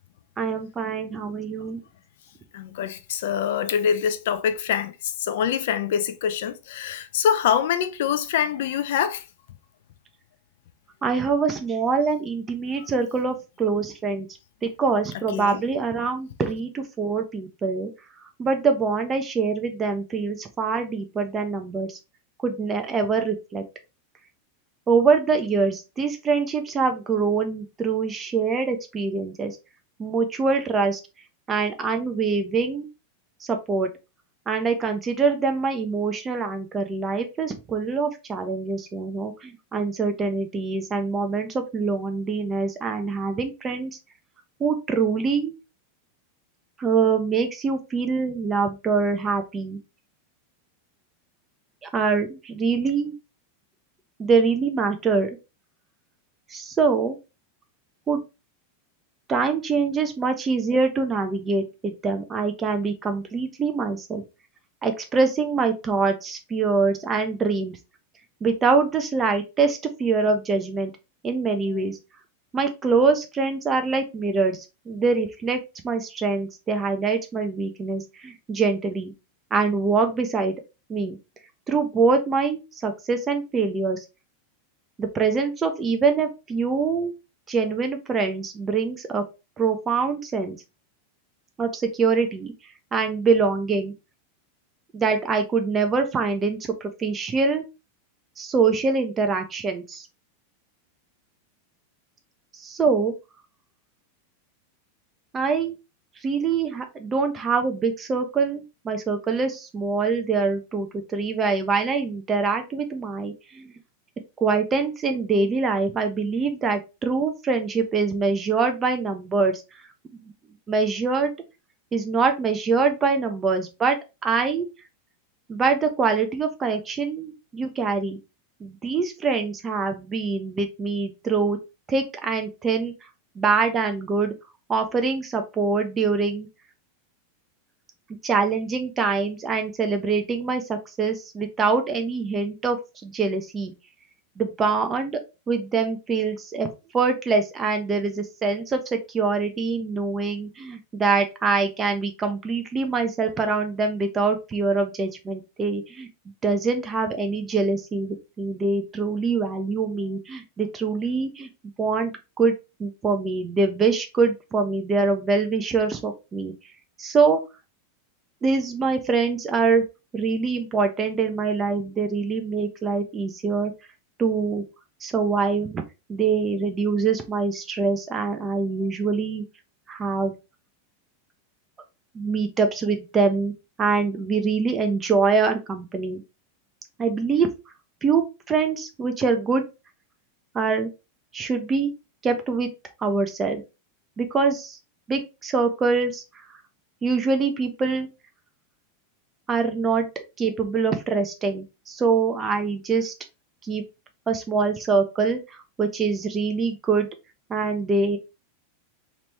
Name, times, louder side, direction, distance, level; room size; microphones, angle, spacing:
voice 1, 0.4-1.8 11.0-14.3 14.8-17.9 18.4-22.0 22.4-23.6 24.9-29.6 30.0-31.0 31.5-32.9 33.5-33.9 34.5-43.9 44.6-45.5 46.8-49.8 51.9-53.1 54.2-55.3 56.5-57.2 58.1-58.2 59.3-64.2 64.8-67.8 68.4-70.9 71.2-72.0 72.5-75.6 75.8-79.1 79.5-80.5 80.9-81.2 81.7-84.0 85.0-87.1 87.5-89.2 89.6-90.6 91.6-92.5 92.9-93.9 94.9-97.6 98.4-100.1 102.5-103.1 105.3-105.8 106.2-113.7 114.4-119.6 120.2-120.3 120.7-121.3 121.9-124.7 125.5-128.2 128.6-131.6 131.9-132.9 133.4-134.3 134.7-136.5 138.2-142.8 143.0-143.7 144.4-145.2 145.5-146.7 146.9-156.1 156.4-161.5 161.8-162.1 162.4-162.5 162.8-166.5 167.0-167.4 168.4-169.8 170.1-173.7 174.2-174.6 175.0-175.8 176.1-179.4 179.9-180.3 182.1-183.5 183.8-186.2 187.0-187.5 188.0-189.7 190.5-190.9 191.3-191.9 192.2-192.7 193.0-193.6 194.2-194.8 195.1-196.2 197.0-198.1 199.5-200.1 200.4-203.1 203.6-203.8 204.3-207.1 207.5-208.2, right 4 dB, 20° right, 0.5 m, -24 dB
voice 2, 2.5-9.2 15.3-15.6, left 8 dB, 55° left, 0.4 m, -24 dB
3.0 x 2.9 x 3.2 m
figure-of-eight pair, 90°, 0 cm